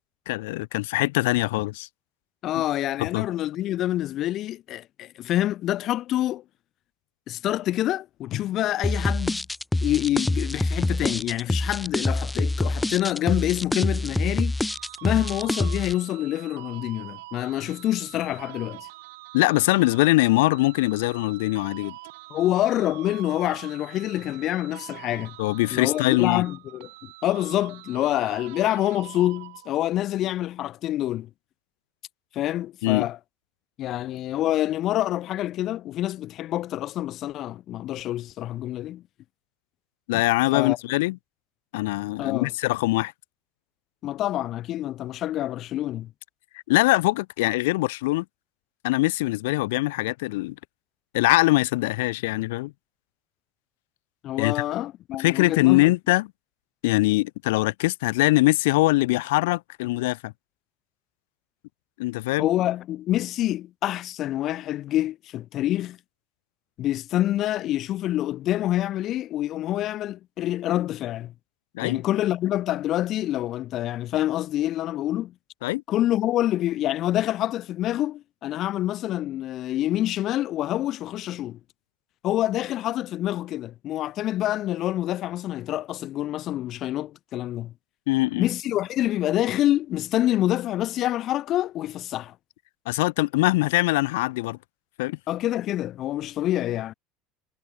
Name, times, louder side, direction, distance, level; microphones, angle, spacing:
voice 1, 0.3-1.9 3.0-3.2 19.3-21.9 25.4-26.4 32.8-33.1 40.1-41.2 41.7-43.1 46.7-48.2 48.8-50.5 51.1-52.7 54.4-54.6 55.2-56.3 56.8-60.3 62.0-62.5 71.7-72.0 75.6-75.8 88.1-88.5 92.8-94.6 95.0-95.2, left 20 dB, 90° left, 1.5 m, -22 dB
voice 2, 2.4-6.4 7.3-9.5 9.8-14.6 15.0-18.8 22.3-25.4 25.7-31.3 32.3-33.2 33.8-39.0 40.1-40.2 40.5-40.8 42.2-42.5 44.0-46.1 54.2-55.9 62.4-66.0 66.8-71.3 71.8-75.3 75.9-81.6 82.2-87.7 88.4-92.3 95.3-96.9, left 13 dB, 40° left, 1.7 m, -27 dB
sound 1, 8.8-15.9, left 2 dB, 5° left, 0.7 m, -26 dB
sound 2, 14.7-29.9, right 21 dB, 85° right, 4.3 m, -44 dB
cardioid pair, 150°, 0 cm